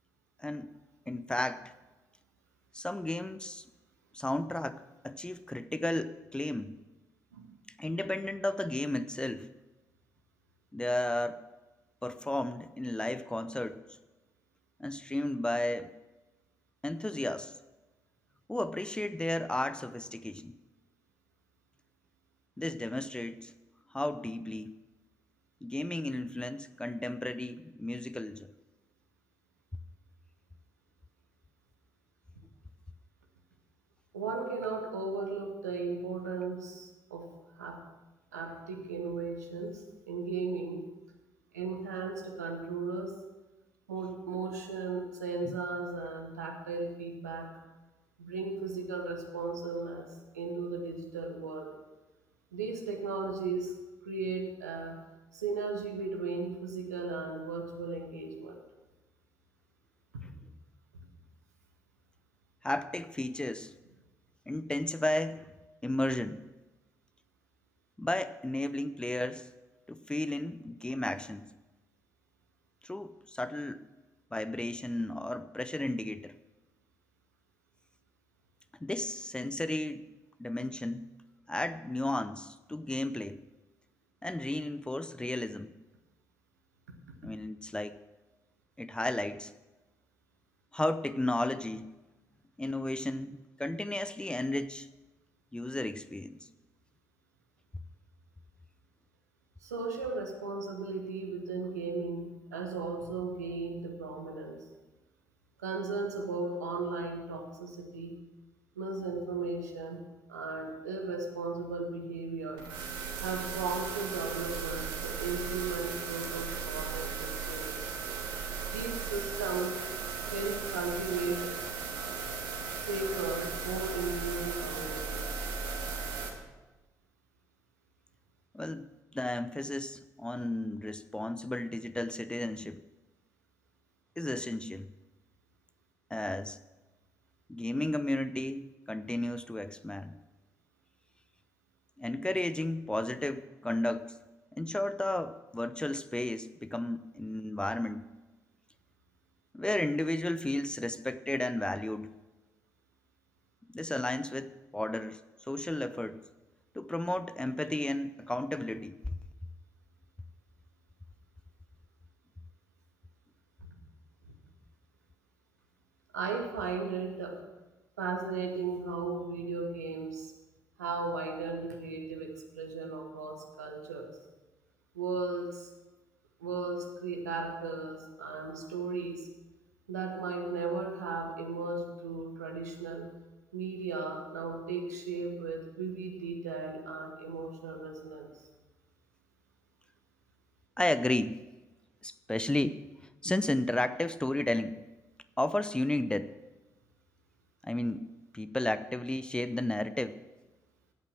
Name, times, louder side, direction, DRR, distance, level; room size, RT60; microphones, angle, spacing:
voice 1, 0.4-0.7 1.1-1.7 2.7-3.6 4.1-6.8 7.8-9.5 10.7-11.4 12.0-13.8 14.8-15.9 16.8-17.5 18.5-20.6 22.6-23.5 23.9-24.7 25.6-28.5 45.5-45.6 62.6-63.7 64.5-65.5 65.8-66.4 68.0-69.5 69.9-71.5 72.8-73.8 74.3-76.3 78.8-80.1 80.4-81.1 81.5-83.4 84.2-85.7 87.2-88.0 88.8-89.5 90.7-91.8 92.6-94.9 95.5-96.5 128.5-132.8 134.2-134.9 136.1-136.6 137.5-140.2 142.0-144.1 144.5-148.0 149.5-152.1 153.7-156.2 156.7-159.0 190.8-191.4 192.0-192.8 193.2-194.7 195.4-196.3 197.6-198.1 198.3-200.2, left 1 dB, 10° left, 13 dB, 0.6 m, -33 dB
voice 2, 34.1-37.3 37.5-37.8 38.3-40.9 41.5-43.2 43.9-47.6 48.2-50.1 50.3-51.7 52.5-53.7 54.0-55.0 55.3-58.6 99.6-104.7 105.6-108.2 108.8-110.0 110.3-112.6 113.2-117.9 118.7-119.8 120.3-121.6 122.8-125.4 166.1-167.4 168.0-170.3 170.8-174.2 174.9-175.7 176.4-179.3 179.9-183.1 183.5-188.3, right 4 dB, 80° right, 3 dB, 1.1 m, -36 dB
sound 1, 112.6-126.3, right 5 dB, 60° right, 1.4 m, -37 dB
17.0 x 5.8 x 6.1 m, 1.1 s
figure-of-eight pair, 40°, 9 cm